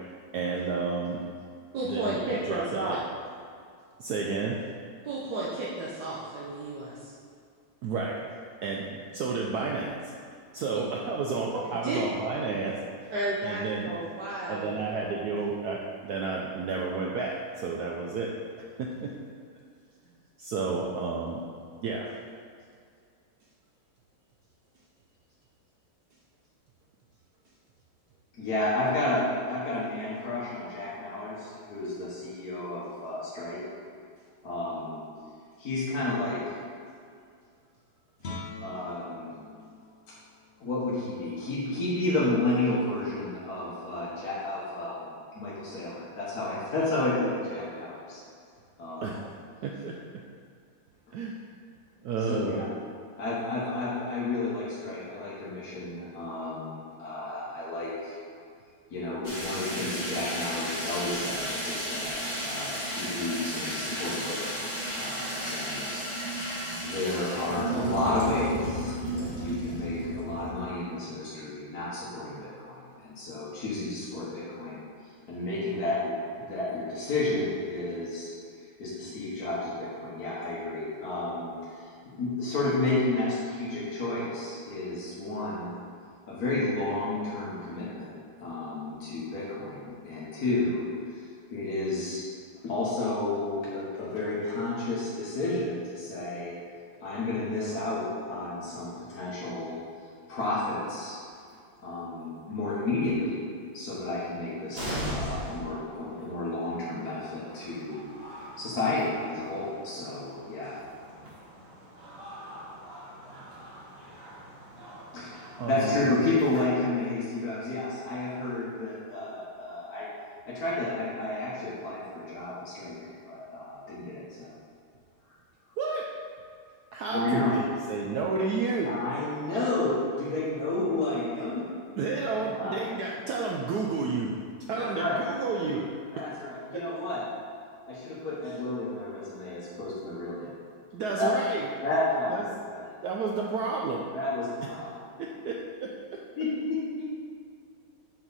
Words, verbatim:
and um, Who then point it kicked us drops out. off? Say again. Who point kicked us off in the U S? Right, and so did Binance. So I was on I was Did on Binance, and and then oh and wow. then I had to go. Uh, then I never went back. So that was it. So um, yeah. Yeah, I've got a I've got a man crush on Jack Mallers, who is the C E O of uh, Stripe. Um, he's kind of like, um, what would he be? He'd he'd be the millennial version of uh, Jack of um, Michael Saylor. That's how I that's how I look at Jack Mallers. Um, so yeah, uh, I've, I've I've I really like Stripe. I like their mission. Um, uh, I like. You know, one of the things that Jack Mallers always has is that uh, he believes in support of it. There are a lot of ways that you can make a lot of money in this industry not supporting Bitcoin. And so choosing to support Bitcoin and making that your that your decision is is the Steve Jobs of Bitcoin. Yeah, I agree. Um, sort of making that strategic choice is one, a very long-term commitment. Um, to Bitcoin, and two, it is also a, a very conscious decision to say, I'm going to miss out on some potential profits um, more immediately so that I can make this uh, a more, a more long-term benefit to society as a whole. So, yeah. That's true. People like him and hate Steve Jobs. Yes, I have heard that. Uh, uh, I I tried to. I, I actually applied for a job at Stripe, but uh, didn't get it. So. What? How can they say no to you? I know. Do they know who I am? They don't. Uh, they got. Tell them Google you. Tell them to Google you. That's right. You know what? I should have put Ed Willie on my resume as opposed to my real name. That's that, right. That, That's, that was the problem. That was the problem.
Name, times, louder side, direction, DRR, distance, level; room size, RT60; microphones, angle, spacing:
voice 1, 0.3-1.2 1.8-3.0 4.0-4.6 7.8-8.2 8.6-10.1 10.5-13.1 13.4-13.9 14.5-18.3 18.8-19.1 20.4-21.4 21.8-22.1 49.0-49.3 49.6-50.0 51.1-51.4 52.0-52.7 115.6-116.0 125.8-126.1 126.9-128.9 132.0-134.4 134.7-135.9 140.9-141.7 142.3-142.5 143.0-144.1 145.2-146.2, right 4 dB, 90° right, -1 dB, 0.8 m, -31 dB
voice 2, 1.7-3.0 5.0-7.1 11.8-12.0 13.1-15.1, right 2 dB, 60° right, -7 dB, 1.3 m, -32 dB
voice 3, 28.4-33.7 34.4-35.0 35.6-36.6 38.6-39.3 40.6-48.2 48.8-49.1 52.3-52.7 53.2-58.2 58.9-64.7 64.9-65.8 66.4-66.5 66.8-74.9 75.3-78.3 78.8-81.9 82.2-85.7 86.3-88.1 88.4-90.9 91.1-91.2 91.5-92.2 92.6-96.6 97.0-99.8 100.3-101.2 101.8-103.4 103.7-108.1 108.6-110.8 115.1-120.1 120.5-124.5 127.1-127.5 128.8-131.6 132.4-132.8 134.7-135.1 136.1-137.2 137.9-140.6 141.2-141.3 141.8-142.8 144.1-145.1 146.4-147.0, left 2 dB, 50° left, -8 dB, 1.5 m, -31 dB
Guitar, 38.2-43.8, left 3 dB, 70° left, 0.5 m, -47 dB
sound 1, 59.2-70.6, right 1 dB, 15° left, 1.6 m, -33 dB
sound 2, 101.4-101.6 102.5-102.6 102.9-103.0 104.2-104.3 104.7-116.7, equal, 30° right, 1.5 m, -42 dB
7.6 x 4.5 x 4.0 m, 2.2 s
omnidirectional pair, 2.3 m